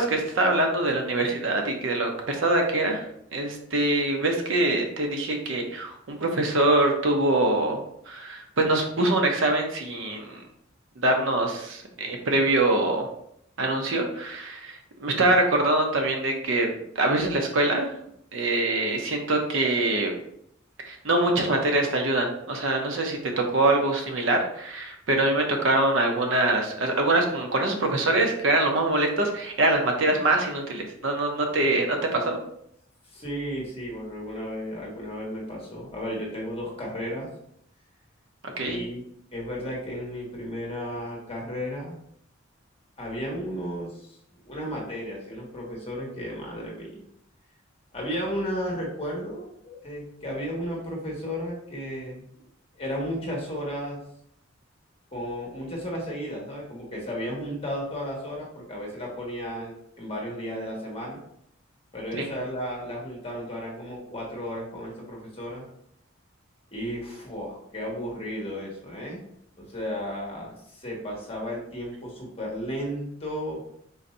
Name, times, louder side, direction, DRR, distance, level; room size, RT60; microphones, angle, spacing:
voice 1, 0.0-3.0 3.3-7.8 8.1-10.4 11.0-13.1 13.6-14.8 15.0-16.7 17.0-17.9 18.3-20.2 20.8-32.4 38.6-38.8 62.1-62.3, right 2 dB, 70° right, 3 dB, 0.7 m, -24 dB
voice 2, 33.1-37.3 38.6-39.0 39.3-41.9 43.0-44.2 44.4-47.0 47.9-52.2 52.7-54.0 55.1-61.2 61.9-65.6 66.7-69.2 69.6-73.6, equal, 30° left, -3 dB, 1.2 m, -34 dB
4.0 x 2.6 x 4.1 m, 0.72 s
head